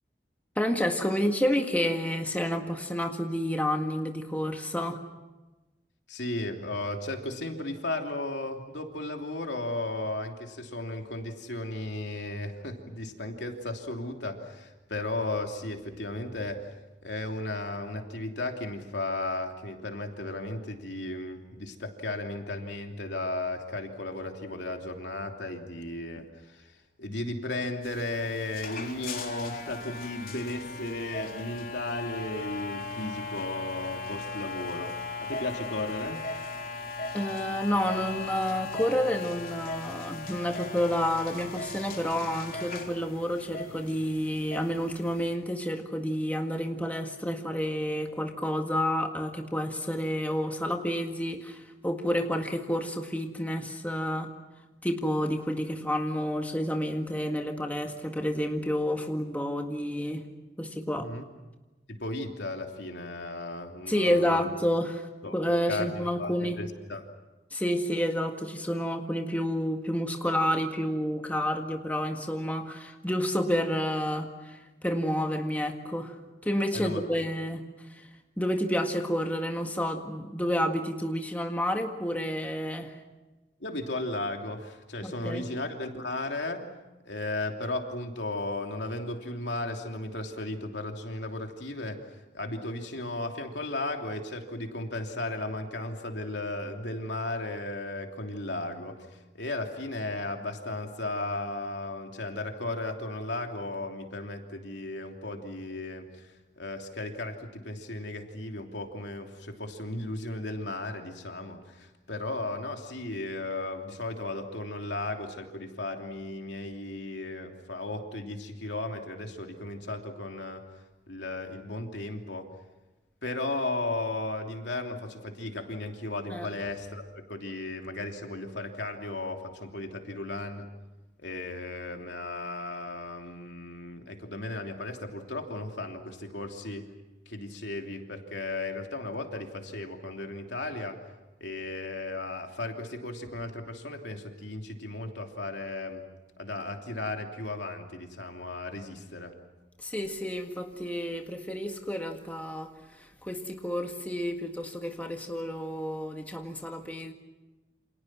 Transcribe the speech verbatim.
Francesco, mi dicevi che sei un appassionato di running, di corsa. Sì, eh, cerco sempre di farlo dopo il lavoro, anche se sono in condizioni di stanchezza assoluta, però sì, effettivamente è una- un'attività che mi fa, che mi permette veramente di, di staccare mentalmente dal carico lavorativo della giornata e di, e di riprendere il mio stato di benessere mentale e fisico post lavoro. A te piace correre? Eh, no, non, correre non, non è proprio la, la mia passione, però anche io dopo il lavoro cerco di, almeno ultimamente, cerco di andare in palestra e fare qualcosa, eh, che può essere o sala pesi oppure qualche corso fitness, eh, tipo di quelli che fanno solitamente nelle palestre, per esempio full body, questi qua. Mhm. Tipo hit alla fine, Sì, esatto. un Eh, ce ne sono cardio a bassa alcuni. intensità. Sì, sì, esatto, ci sono alcuni più, più muscolari, più cardio, però insomma, giusto per, eh, per muovermi, ecco. Tu Eh invece no, ma dove, dove ti piace correre? Non so, dove abiti tu, vicino al mare oppure... io abito al lago, cioè Ok. sono originario del mare, eh, però appunto non avendo più il mare, essendomi trasferito per ragioni lavorative, abito vicino a fianco al lago e cerco di compensare la mancanza del, del mare, eh, con il lago. E alla fine è abbastanza, cioè andare a correre attorno al lago mi permette di un po' di eh, scaricare tutti i pensieri negativi, un po' come se fosse un'illusione del mare, diciamo. Però no, sì, eh, di solito vado attorno al lago, cerco di farmi i miei eh, fra otto e dieci chilometri. Adesso ho ricominciato con eh, il, il buon tempo, però d'inverno faccio fatica, quindi anch'io vado in Eh. palestra, cerco di, magari se voglio fare cardio faccio un po' di tapis roulant. E, ma, mm, ecco, da me nella mia palestra purtroppo non fanno questi corsi che dicevi, perché in realtà una volta li facevo quando ero in Italia e a fare questi corsi con altre persone penso ti inciti molto a fare, ad- a tirare più avanti, diciamo, a resistere. Sì, sì, infatti preferisco in realtà questi corsi piuttosto che fare solo, diciamo, sala pesi.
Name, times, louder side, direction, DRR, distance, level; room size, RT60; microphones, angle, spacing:
voice 1, 0.6-5.0 37.1-54.3 54.8-60.3 60.6-61.1 63.9-66.6 67.5-83.0 85.0-85.4 126.3-126.5 149.8-157.1, equal, 10° left, 3 dB, 1.8 m, -30 dB
voice 2, 6.1-16.7 17.0-36.2 61.0-61.2 61.9-64.5 65.2-65.3 65.7-67.0 76.7-77.3 83.6-86.7 87.0-106.3 106.6-120.6 121.1-122.5 123.2-130.7 131.2-136.8 137.3-141.0 141.4-146.0 146.4-149.3, left 2 dB, 85° left, 3 dB, 3.0 m, -35 dB
sound 1, 27.8-45.4, left 3 dB, 50° left, 3.8 m, -38 dB
29.0 x 27.0 x 6.2 m, 1.1 s
head